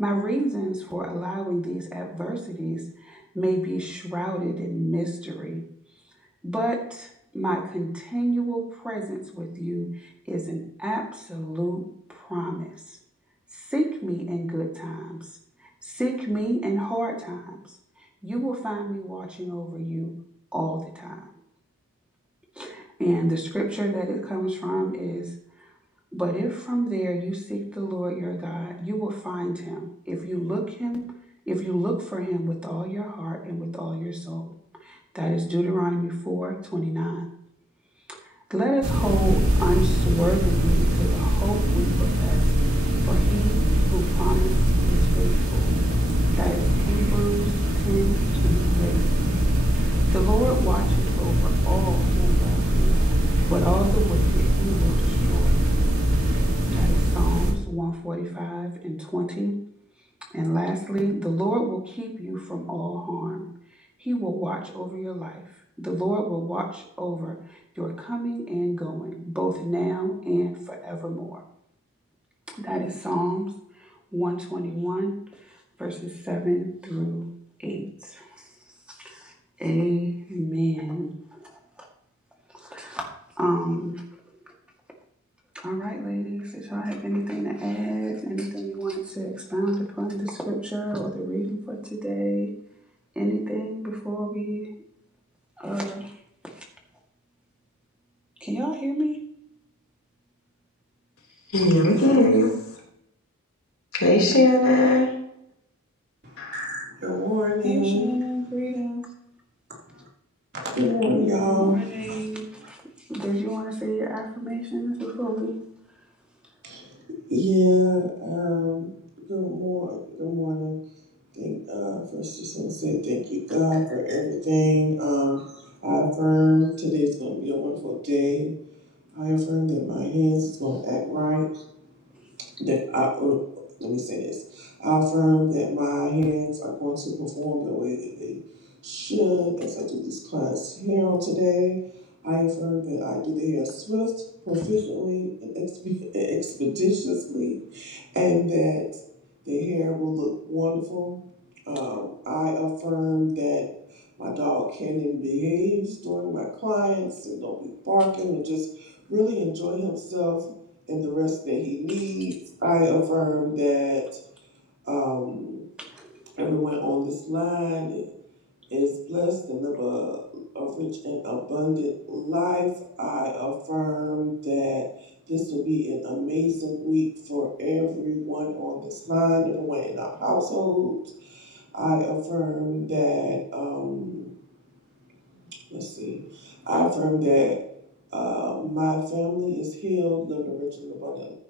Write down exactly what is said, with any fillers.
My reasons for allowing these adversities may be shrouded in mystery, but my continual presence with you is an absolute promise. Seek me in good times. Seek me in hard times. You will find me watching over you all the time. And the scripture that it comes from is, but if from there you seek the Lord your God, you will find him. If you look him, if you look for him with all your heart and with all your soul. That is Deuteronomy four twenty-nine. Let us hold unswervingly to the hope we profess, for he who promised is faithful. That is Hebrews ten twenty-three. The Lord watches over all who love him, but all the wicked he will destroy. That is Psalms one forty-five and twenty. And lastly, the Lord will keep you from all harm. He will watch over your life. The Lord will watch over your coming and going, both now and forevermore. That is Psalms one twenty-one, verses seven through eight. Amen. Um. All right, ladies, did y'all have anything to add? Anything you wanted to expound upon the scripture or the reading for today? Anything before we, uh, can y'all hear me? Yeah, we can hear you. Hey, Shannon. Good morning. Hey, Shannon. Greetings. Good morning, y'all. Good morning. Did you want to say your affirmations before we? Yeah, um, good morning. Good morning. Thank, uh, first, just want to say thank you, God, for everything. Um, I affirm today is going to be a wonderful day. I affirm that my hands is going to act right. That I, oh, let me say this. I affirm that my hands are going to perform the way that they should as I do this class here on today. I affirm that I do the hair swift, proficiently, and exp- expeditiously, and that the hair will look wonderful. Um, I affirm that my dog Cannon behaves during my clients and don't be barking and just really enjoy himself and the rest that he needs. I affirm that um, everyone on this line is blessed and live a a rich and abundant life. I affirm that this will be an amazing week for everyone on this line, everyone in our households. I affirm that, um, let's see, I affirm that uh, my family is healed, living a rich and abundant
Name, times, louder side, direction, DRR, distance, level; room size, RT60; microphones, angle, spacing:
voice 1, 0.0-5.6 6.4-11.8 12.1-12.7 13.5-15.2 15.6-17.6 18.2-20.1 20.5-21.2 22.6-25.3 25.6-25.7 26.1-31.0 31.5-34.5 34.8-37.3 38.1-42.4 42.8-43.6 43.8-44.5 44.8-45.7 46.4-49.0 49.7-52.9 53.2-55.6 56.7-59.5 60.3-63.4 64.0-65.4 65.8-71.4 72.5-73.5 73.8-75.1 75.4-77.2 77.6-78.5 78.9-79.3 79.6-81.9 82.5-83.1 83.4-84.0 85.6-92.5 93.2-94.7 95.6-96.1 96.4-96.6 98.4-99.2 107.6-109.1 111.4-115.5 123.5-123.6 123.9-124.0 125.3-125.4 131.3-131.4 144.5-144.7 165.8-166.3, right 1 dB, 5° right, -1 dB, 2.2 m, -29 dB
sound 1, 38.8-57.5, equal, 75° right, 2.6 m, -21 dB
voice 2, 101.5-102.5 103.9-105.1 106.4-106.7, left 1 dB, 70° left, 0 dB, 3.6 m, -18 dB
voice 3, 106.5-108.1 109.9-110.1 110.5-112.2 116.6-116.9 117.3-119.0 119.3-120.8 121.3-128.5 129.1-131.6 132.6-133.4 133.8-138.4 138.8-141.8 142.2-144.1 144.5-149.0 149.5-151.2 151.7-153.7 154.2-160.4 160.9-164.0 164.8-165.6 166.4-168.0 168.7-170.2 170.5-172.7 173.0-174.8 175.3-181.0 181.3-184.3 185.7-187.6 188.1-191.3, left 1 dB, 50° right, -2 dB, 3.5 m, -25 dB
15.0 x 9.4 x 3.0 m, 0.75 s
head